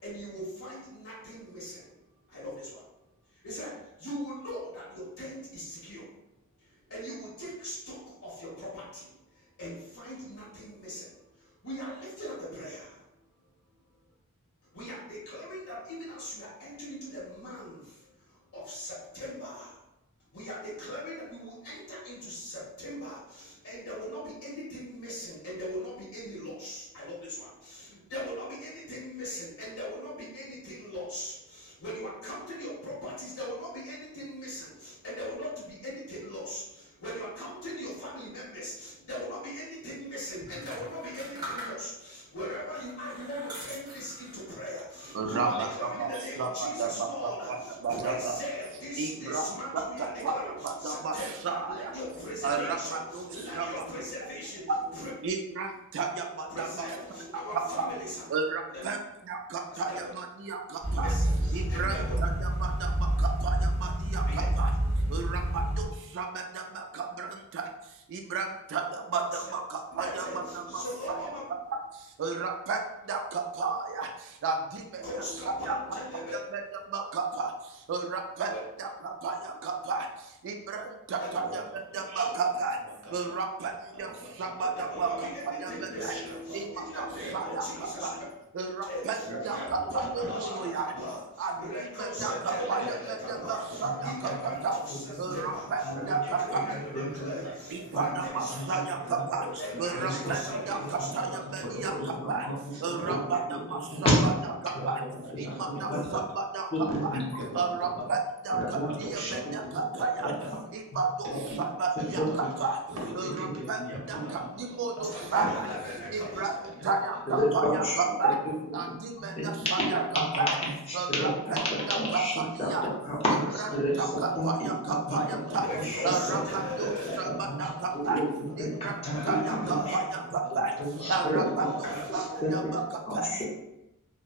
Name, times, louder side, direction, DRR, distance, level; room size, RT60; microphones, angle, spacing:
voice 1, 0.0-2.8 3.3-6.1 6.6-13.0 14.6-19.8 20.3-55.1 56.4-58.3 58.7-58.9 59.7-60.1 60.9-62.2 64.3-64.5 69.3-69.5 69.9-71.4 74.9-76.4 78.4-78.6 81.1-81.3 84.8-88.2 88.8-98.8 99.6-101.2 115.0-116.4 125.6-127.2 129.0-129.9 131.8-132.4, left 1 dB, 75° left, -7 dB, 1.4 m, -40 dB
sound 1, 40.4-42.1 42.7-44.5 44.9-45.5, equal, 20° right, 0.6 m, -43 dB
voice 2, 45.1-46.1 46.4-47.6 47.8-48.4 49.0-49.5 49.7-51.2 51.4-51.9 52.4-53.3 53.5-53.8 54.7-54.8 55.2-56.9 57.5-57.6 58.3-59.0 59.3-61.1 61.5-64.7 65.1-67.7 68.1-70.3 70.5-70.8 71.7-75.1 75.7-75.8 76.5-76.6 76.9-78.5 78.8-82.8 83.1-84.1 84.4-85.3 85.6-86.1 86.5-87.1 87.3-88.2 88.5-89.2 89.4-89.6 89.9-90.9 91.4-91.5 92.0-94.7 95.2-96.7 97.7-99.4 99.8-100.4 100.7-101.9 102.3-102.4 102.8-104.1 104.6-105.0 105.4-106.9 107.5-108.2 108.4-108.6 109.1-110.3 110.7-112.8 113.1-113.8 114.1-115.7 116.1-116.6 116.8-118.4 118.7-120.5 120.9-121.6 121.9-122.9 123.6-123.7 124.0-125.6 126.0-126.9 127.2-128.2 128.6-129.0 129.2-130.7 131.1-132.8 133.1-133.3, right 4 dB, 55° right, 5 dB, 0.3 m, -32 dB
sound 2, 60.8-65.9, right 1 dB, 50° left, 1.0 m, -28 dB
voice 3, 81.3-82.3 82.8-83.3 83.9-85.3 85.7-87.8 89.2-91.2 92.1-94.3 94.6-94.7 95.9-96.1 97.4-97.5 98.2-106.3 106.8-108.2 108.5-109.8 110.2-110.5 111.4-111.5 112.0-112.5 112.9-117.2 117.7-118.1 118.4-118.9 123.5-124.0 124.2-124.3 125.2-126.9 127.3-129.1 129.6-130.0 130.4-133.0, right 1 dB, 80° right, -2 dB, 0.7 m, -42 dB
voice 4, 94.9-95.4 95.8-96.3 96.5-97.3 97.9-98.2 98.5-98.9 99.2-99.3 99.9-101.1 101.5-101.6 102.0-103.2 103.7-104.2 104.7-105.0 105.3-106.0 106.7-107.2 108.7-108.9 110.2-110.6 111.3-111.6 112.0-112.3 114.1-114.3 115.0-115.1 115.4-115.5 117.3-118.3 118.9-123.4 123.7-126.7 127.0-127.6 127.9-130.0 130.8-131.7 132.1-132.7 133.1-133.4, equal, 25° left, -4 dB, 0.6 m, -32 dB
2.6 x 2.0 x 2.3 m, 0.90 s
head